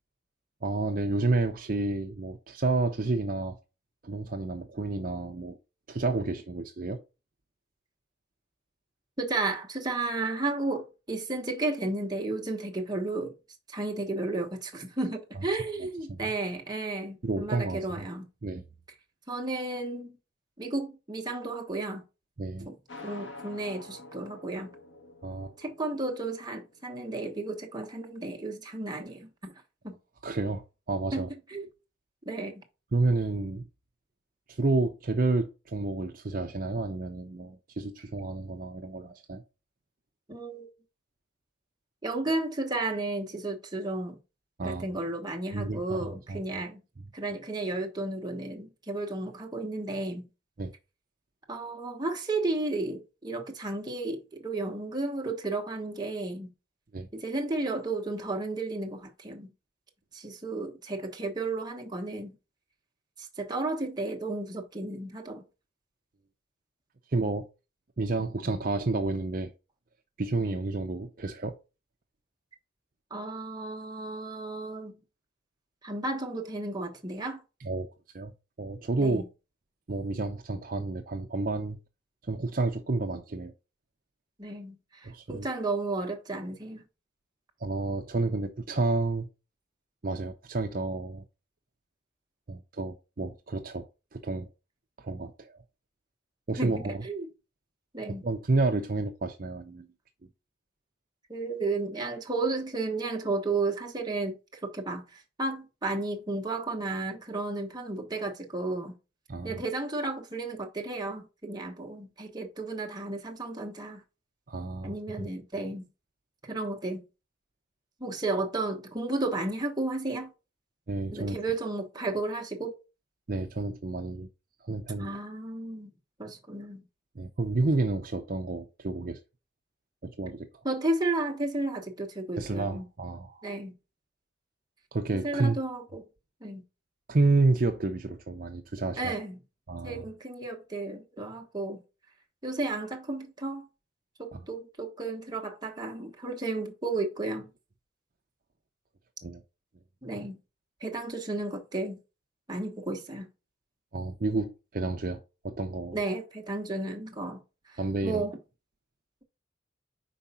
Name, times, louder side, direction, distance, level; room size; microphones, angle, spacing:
voice 1, 0.6-3.6 4.0-5.6 5.9-7.0 15.4-15.5 16.1-16.3 17.2-18.1 18.4-18.6 22.4-22.7 25.2-25.5 30.2-31.3 32.9-33.7 34.5-39.4 44.6-44.9 45.5-46.4 50.6-50.7 56.9-57.1 67.1-67.5 68.0-69.5 70.2-71.6 77.6-77.9 78.1-78.3 78.6-79.2 79.9-81.8 82.2-83.5 85.0-85.5 87.6-89.3 90.0-91.2 92.5-93.9 94.1-94.5 95.0-95.6 96.5-97.1 98.1-99.9 109.3-109.6 114.5-115.3 120.9-121.4 123.3-124.3 124.6-125.2 127.2-129.2 130.0-130.5 132.4-133.5 134.9-135.6 137.1-139.1 139.7-140.0 144.3-144.4 149.2-149.4 153.9-156.0 157.8-158.2, right 3 dB, 45° right, 0.6 m, -30 dB
voice 2, 9.2-13.3 13.7-18.3 19.3-20.2 20.6-22.0 22.7-22.8 23.0-24.7 25.6-29.5 29.8-30.0 31.1-31.7 32.3-32.6 40.3-40.7 42.0-44.2 44.6-46.8 47.1-50.3 51.5-56.5 57.1-59.5 60.1-62.4 63.2-65.4 70.4-70.6 73.1-75.0 75.8-77.4 79.0-79.3 84.4-86.8 96.6-96.7 97.0-97.3 97.9-98.2 101.3-104.4 104.6-108.9 109.4-114.0 114.8-115.9 116.4-117.1 118.0-120.3 121.1-122.7 125.0-125.9 126.2-126.8 130.6-132.9 133.4-133.8 135.1-136.0 136.4-136.6 139.0-139.4 139.8-141.8 142.4-143.7 144.2-147.5 150.0-150.4 150.8-152.0 152.5-153.3 155.9-157.4 157.7-158.4, right 2 dB, 20° right, 1.1 m, -33 dB
sound 1, 22.9-26.9, left 2 dB, 70° left, 1.3 m, -47 dB
5.2 x 4.6 x 5.6 m
head